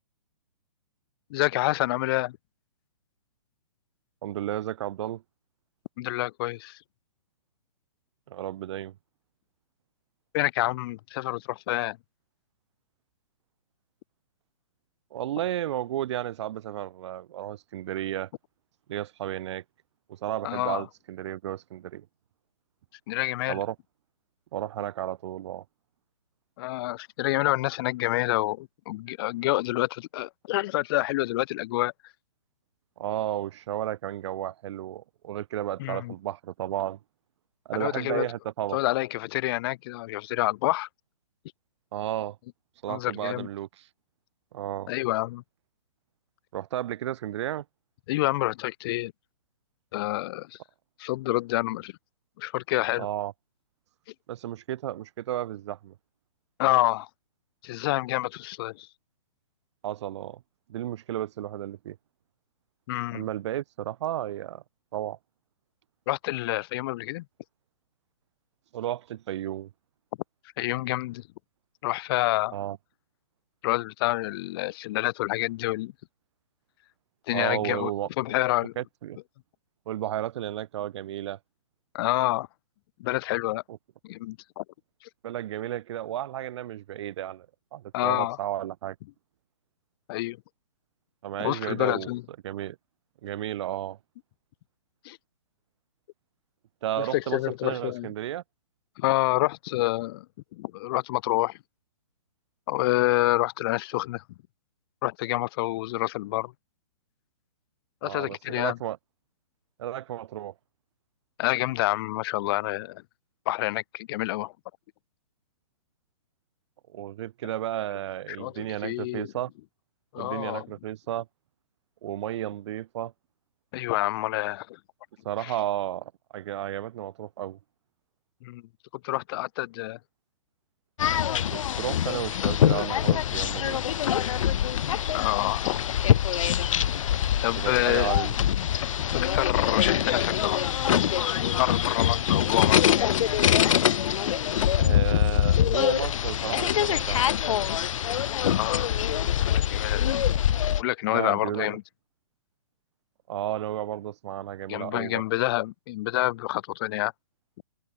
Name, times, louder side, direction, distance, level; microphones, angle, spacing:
voice 1, 1.3-2.4 6.0-6.8 10.3-12.0 20.4-20.8 23.1-23.6 26.6-31.9 35.8-36.1 37.7-38.3 38.7-40.9 42.9-43.5 44.9-45.4 48.1-49.1 49.9-50.6 51.0-51.9 52.4-53.1 56.6-57.1 57.6-58.9 62.9-63.3 66.1-67.2 70.6-71.2 71.8-72.5 73.6-75.9 77.3-78.7 81.9-82.5 83.0-83.6 84.0-84.6 87.9-88.4 90.1-90.4 91.4-92.2 95.0-95.2 97.0-98.1 99.0-100.3 100.5-101.6 102.7-104.2 105.0-106.5 108.0-108.8 111.4-113.0 113.5-114.5 118.3-119.3 120.1-120.7 123.7-124.8 125.4-125.5 128.4-128.6 129.0-130.0 135.1-136.0 137.4-138.1 139.1-140.8 141.3-143.1 148.5-148.9 149.5-150.1 150.8-151.8 154.7-157.1, left 18 dB, 40° left, 2.2 m, -28 dB
voice 2, 4.2-5.2 8.3-8.9 15.1-18.3 18.9-19.6 20.1-22.0 23.5-23.7 24.5-25.6 33.0-37.0 37.7-38.8 41.9-42.4 42.8-43.8 44.5-44.9 46.5-47.6 53.0-53.3 54.3-55.9 59.8-60.4 60.7-62.0 63.1-64.6 64.9-65.2 68.7-69.7 72.5-72.8 77.3-78.1 78.8-79.2 79.9-81.4 85.2-87.5 87.7-89.0 91.2-92.1 92.4-92.8 93.2-94.0 96.8-98.4 108.0-109.0 109.8-110.5 116.9-119.5 120.2-121.3 122.0-123.1 125.2-127.6 131.5-133.9 137.6-138.4 144.7-147.3 151.1-151.7 153.3-155.2, right 12 dB, 50° right, 2.6 m, -33 dB
sound 1, 131.0-150.8, left 10 dB, 60° left, 0.5 m, -24 dB
figure-of-eight pair, 125°, 19 cm